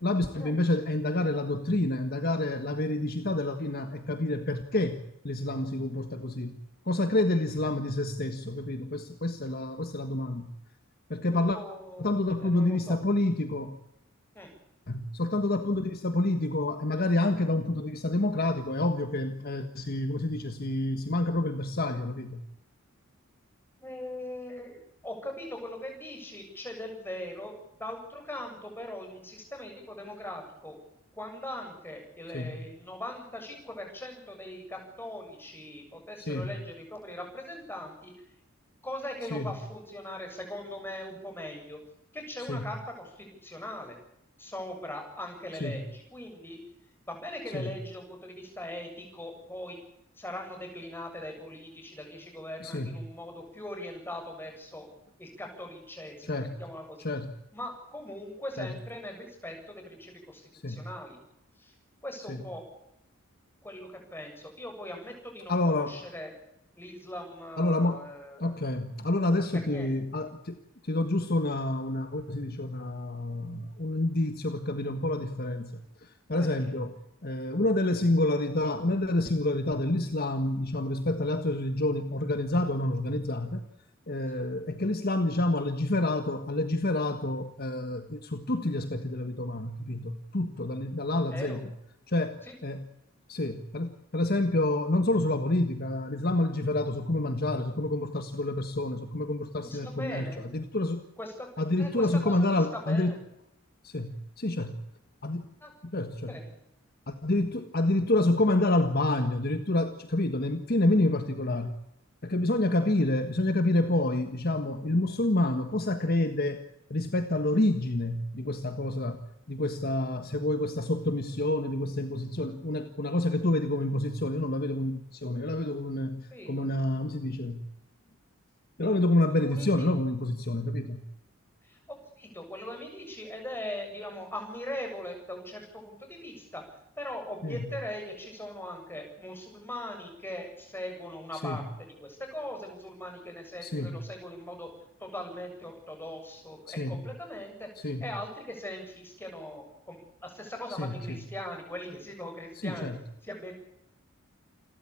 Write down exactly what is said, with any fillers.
Là bisogna invece indagare la dottrina, indagare la veridicità della dottrina e capire perché l'Islam si comporta così. Cosa crede l'Islam di se stesso, capito? Questa, questa, è, la, questa è la domanda. Perché parlare soltanto dal punto di vista politico, soltanto dal punto di vista politico e magari anche da un punto di vista democratico, è ovvio che, eh, si, come si dice, si, si manca proprio il bersaglio, capito? Eh, ho capito quello che dici, c'è del vero, d'altro canto però in un sistema di tipo democratico, quando anche il, sì. il novantacinque per cento dei cattolici potessero sì. eleggere i propri rappresentanti, cos'è che sì. lo fa funzionare secondo me un po' meglio? Che c'è sì. una carta costituzionale sopra anche le sì. leggi, quindi va bene che sì. le leggi da un punto di vista etico poi saranno declinate dai politici, da chi ci governa sì. in un modo più orientato verso il cattolicesimo, certo, mettiamola così, certo. ma comunque sempre certo. nel rispetto dei principi costituzionali. Sì. Questo sì. è un po' quello che penso. Io poi ammetto di non allora, conoscere l'Islam. Allora, ma, eh, ok, allora adesso ti, ti, ti do giusto una, una, come si dice, una, un indizio per capire un po' la differenza. Per esempio, eh, una delle singolarità, una delle singolarità dell'Islam, diciamo, rispetto alle altre religioni organizzate o non organizzate, Eh, è che l'Islam, diciamo, ha legiferato, ha legiferato eh, su tutti gli aspetti della vita umana, capito? Tutto, dall'A alla Z. Cioè, eh, sì, per, per esempio, non solo sulla politica, l'Islam ha legiferato su come mangiare, su come comportarsi con le persone, su come comportarsi nel commercio, addirittura su, questa, addirittura su come andare al... Addirittura, sì, sì, certo. Addi, certo, certo. Addirittura, addirittura su come andare al bagno, addirittura, capito? Nei, fino ai minimi particolari. Perché bisogna capire, bisogna capire poi, diciamo, il musulmano cosa crede rispetto all'origine di questa cosa, di questa, se vuoi, questa sottomissione, di questa imposizione. Una, una cosa che tu vedi come imposizione, io non la vedo come imposizione, io la vedo come una, sì. come una come si dice? Io la vedo come una benedizione, non come un'imposizione, capito? Ho capito quello che mi dici ed è, diciamo, ammirevole da un certo punto di vista. Però obietterei che ci sono anche musulmani che seguono una sì. parte di queste cose, musulmani che ne seguono, sì. lo seguono in modo totalmente ortodosso sì. e completamente, sì. e altri che se ne infischiano. La stessa cosa sì, fanno sì. i cristiani, quelli che si dicono cristiani, sì, certo. sia ben...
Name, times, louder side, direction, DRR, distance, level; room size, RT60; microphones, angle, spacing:
voice 1, 0.0-6.6 6.8-10.5 11.1-11.6 12.0-13.8 14.9-22.4 32.3-32.6 36.2-36.5 39.3-39.5 42.5-42.7 45.6-45.9 47.5-47.7 52.6-52.9 56.3-56.6 57.0-57.3 58.6-58.7 60.6-60.8 62.3-62.4 65.5-65.9 67.6-68.0 68.4-70.6 70.8-83.6 84.1-91.7 92.1-92.9 93.3-101.0 101.6-103.1 103.8-104.8 105.2-105.5 105.9-106.3 107.1-111.7 112.2-116.6 116.9-127.6 128.8-131.0 137.4-137.6 141.3-141.6 143.6-144.0 146.7-147.1 147.8-148.0 150.8-151.2 152.6-153.0, left 2 dB, 50° left, 8 dB, 1.5 m, -28 dB
voice 2, 11.2-12.1 12.4-13.0 14.3-14.5 23.8-30.8 31.2-38.1 38.8-41.8 42.1-44.0 44.4-46.6 47.1-49.8 50.2-54.9 55.2-57.1 57.5-61.2 61.6-61.7 62.0-62.6 63.6-66.3 66.8-68.5 69.7-69.9 76.3-76.7 91.3-91.6 92.4-92.6 99.6-100.4 101.2-101.5 101.8-102.4 102.7-103.2 105.6-105.7 106.3-106.5 126.3-126.7 129.3-129.9 131.6-136.6 137.0-144.7 145.0-147.7 148.0-152.9 153.2-153.5, left 1 dB, 10° left, 3 dB, 7.5 m, -40 dB
29.0 x 13.5 x 8.7 m, 0.81 s
head